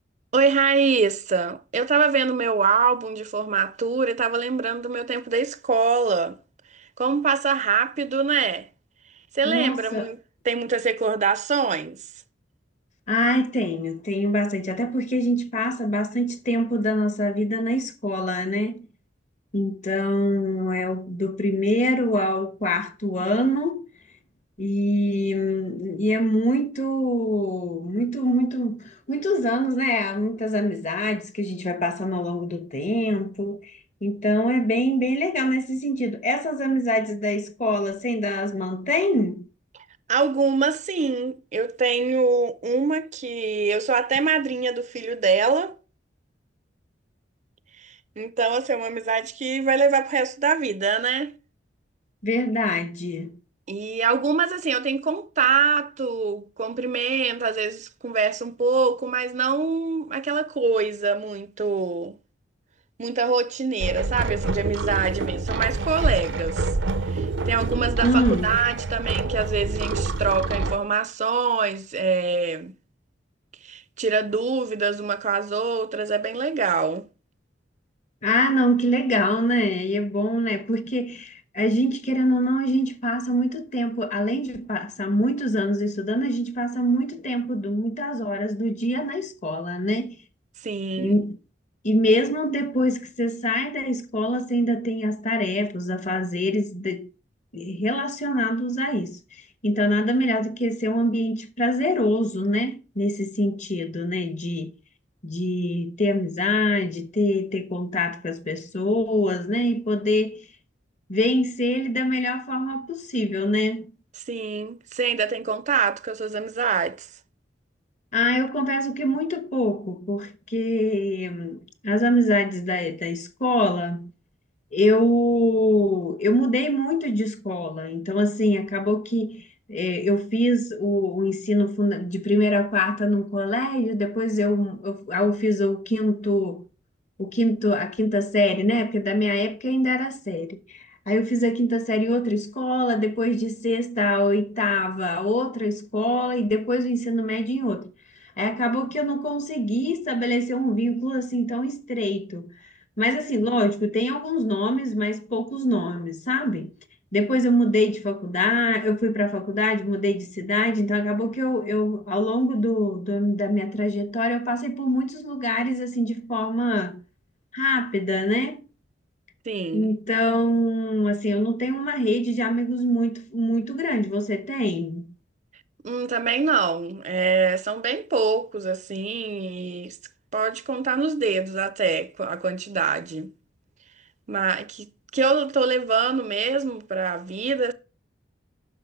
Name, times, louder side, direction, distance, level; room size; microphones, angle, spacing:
voice 1, 0.3-6.4 7.0-8.7 9.3-10.2 10.4-12.0 40.1-45.8 47.8-51.3 53.7-62.2 63.0-66.7 67.1-72.7 73.7-77.1 90.6-91.2 114.3-117.1 169.5-169.9 175.8-180.0 180.3-183.3 184.3-187.7, right 5 dB, 40° right, 0.5 m, -24 dB
voice 2, 9.4-10.1 13.1-18.9 19.5-23.8 24.6-33.7 34.0-39.5 52.2-53.4 68.0-68.5 78.2-90.2 91.0-91.4 91.8-97.1 97.5-99.2 99.6-104.7 105.2-110.4 111.1-113.9 118.1-124.1 124.7-129.4 129.7-136.6 137.2-147.9 148.4-152.5 153.0-156.7 157.1-167.0 167.5-168.6 169.7-175.1, left 1 dB, 40° left, 1.1 m, -24 dB
sound 1, 63.8-70.8, right 3 dB, 85° right, 0.7 m, -27 dB
9.7 x 6.3 x 4.8 m
head